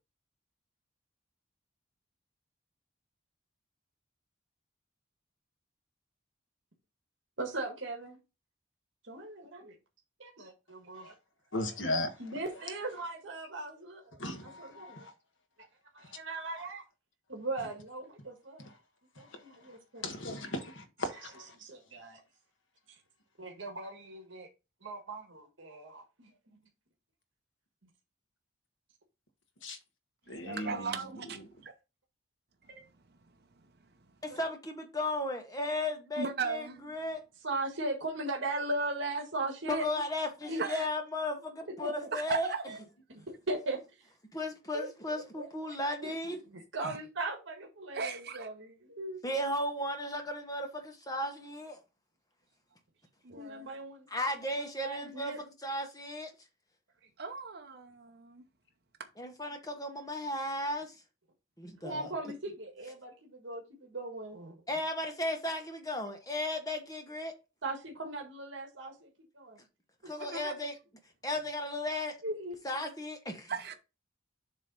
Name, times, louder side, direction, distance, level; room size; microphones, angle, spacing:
voice 1, 7.4-8.2 9.1-9.7 10.2-11.1 12.2-14.2 14.6-15.1 15.9-16.8 17.3-18.7 19.2-20.0 21.6-22.2 23.4-24.5 24.8-26.3 30.4-30.8 37.4-39.8 40.5-40.6 41.8-41.9 43.5-43.8 44.7-44.9 45.1-45.5 46.0-46.1 46.5-49.2 53.3-54.1 54.5-55.4 61.8-64.6 67.6-69.1 69.3-69.6 70.0-70.1 72.2-72.6, right 2 dB, 75° right, 1.5 m, -38 dB
voice 2, 11.5-12.7 14.2-15.1 16.0-16.2 16.6-16.7 17.6-17.7 18.6-18.8 19.1-21.6 29.6-29.8 30.3-31.4, left 1 dB, 75° left, 1.3 m, -39 dB
voice 3, 30.5-31.7 32.7-32.8 36.2-37.2 40.6-40.9 42.1-42.8 46.8-47.0 47.9-48.5 53.2-53.7 57.2-58.4 61.9-62.0 70.3-70.5 73.5-73.7, right 4 dB, 55° right, 0.8 m, -37 dB
voice 4, 34.2-37.2 39.7-42.5 44.3-46.4 49.2-51.8 54.1-56.3 59.2-60.9 61.6-62.1 64.7-67.3 70.0-70.7 71.2-72.1 72.6-73.5, left 1 dB, 20° left, 1.2 m, -35 dB
7.4 x 3.1 x 5.2 m
head